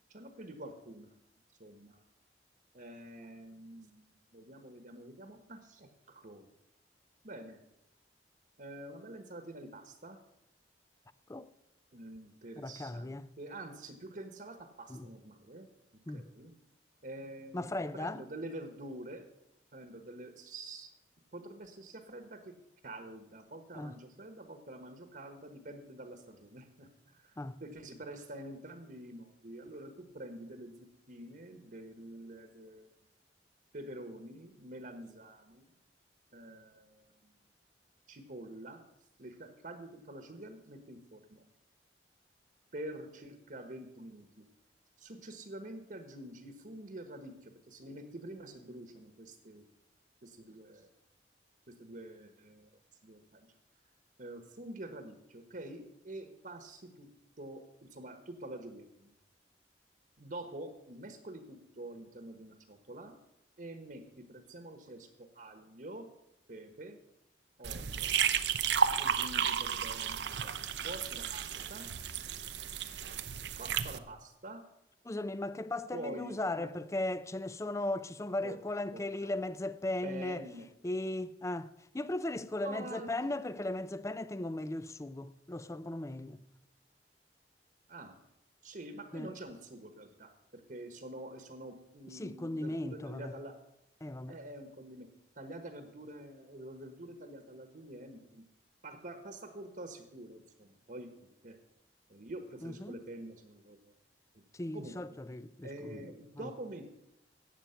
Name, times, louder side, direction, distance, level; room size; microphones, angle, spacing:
voice 1, 0.1-1.2 1.6-2.0 2.7-6.5 7.2-7.6 8.6-10.2 11.9-16.5 17.0-19.2 19.7-20.9 21.3-22.6 22.8-33.0 33.7-35.7 36.3-37.3 38.1-38.8 39.2-41.4 42.7-44.5 45.0-49.6 50.2-50.9 51.7-52.7 53.0-53.5 54.2-57.1 57.4-59.1 60.2-63.2 63.6-66.1 66.5-67.0 67.6-68.1 69.0-71.9 73.6-74.6 75.9-76.8 78.4-78.6 78.9-79.0 80.0-80.7 82.4-83.2 87.9-88.2 88.6-93.5 94.3-95.1 95.4-98.4 98.8-101.1 101.4-101.6 102.1-103.9 104.3-104.4 104.7-105.0 105.6-106.9, right 1 dB, 50° right, 1.3 m, -47 dB
voice 2, 12.6-13.3 14.9-15.1 16.1-16.3 17.5-18.2 23.7-24.0 27.4-27.6 75.1-80.4 80.8-86.4 89.1-89.3 92.1-93.3 94.0-94.4 102.6-103.0 104.5-106.5, left 1 dB, 15° left, 0.5 m, -37 dB
sound 1, 67.6-74.0, right 7 dB, 80° right, 0.7 m, -33 dB
14.5 x 9.0 x 5.8 m
head